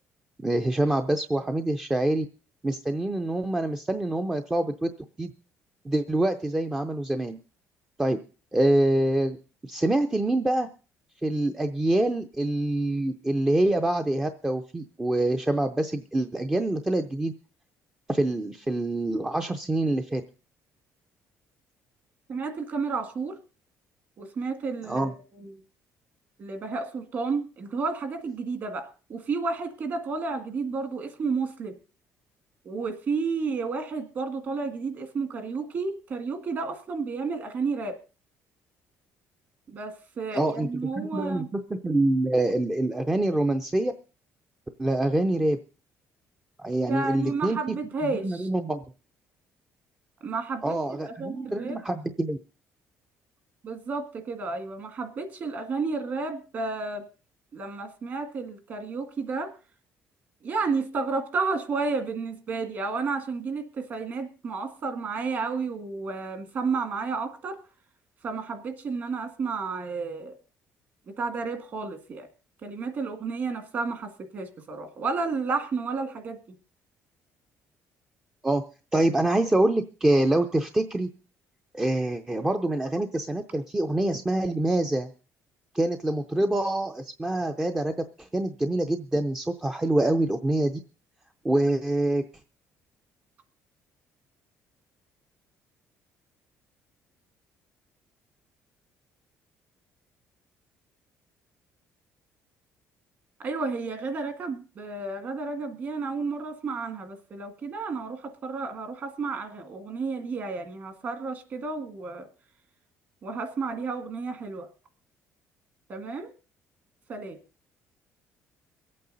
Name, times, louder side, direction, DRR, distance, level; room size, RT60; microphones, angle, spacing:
voice 1, 0.4-2.3 2.6-4.9 5.2-5.3 5.8-7.4 8.0-8.2 8.5-9.4 9.6-10.7 11.2-17.3 18.1-20.2 24.9-25.1 40.3-40.7 41.0-43.9 44.8-45.6 46.6-47.7 48.1-48.8 50.6-52.4 78.4-78.6 78.9-81.1 81.7-85.1 85.7-90.8 91.4-92.2, right 1 dB, 10° right, 7 dB, 0.5 m, -25 dB
voice 2, 22.3-23.4 24.2-25.6 26.4-31.8 32.7-38.0 39.7-41.5 46.9-48.5 50.2-51.8 53.6-57.0 57.5-59.5 60.4-67.6 68.2-70.3 71.2-72.3 72.6-76.4 103.4-112.3 113.2-114.7 115.9-116.3 117.1-117.4, right 4 dB, 40° right, 7 dB, 1.9 m, -31 dB
23.5 x 8.5 x 3.9 m, 0.35 s
cardioid pair, 175°, 5 cm